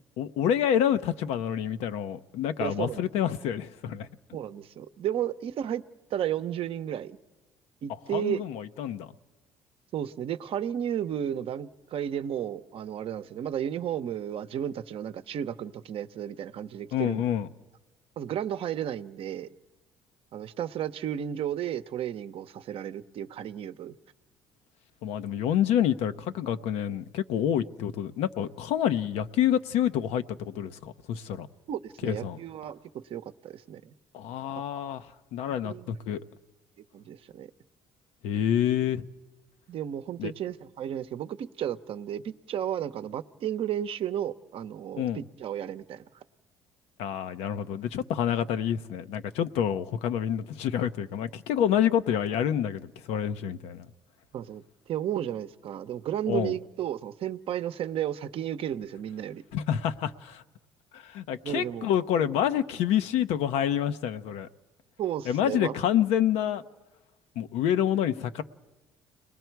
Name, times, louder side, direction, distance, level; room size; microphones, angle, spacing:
voice 1, 0.2-4.1 8.1-9.1 16.9-17.5 25.0-31.5 32.0-32.4 34.1-36.2 38.2-39.1 40.2-40.3 45.0-45.2 47.0-53.9 56.3-56.5 59.5-60.4 60.9-64.5 65.2-66.6 67.4-68.4, left 10 dB, 75° left, 0.7 m, -28 dB
voice 2, 2.6-3.0 4.3-5.8 6.1-7.2 7.8-8.4 9.9-17.2 18.2-19.5 20.3-24.0 31.7-33.8 34.5-34.6 35.6-35.9 36.9-37.5 39.7-46.0 54.3-54.6 54.9-59.4 61.4-61.9 65.0-65.7, right 10 dB, 60° right, 0.7 m, -33 dB
30.0 x 20.0 x 4.6 m
supercardioid pair, 75°, 11 cm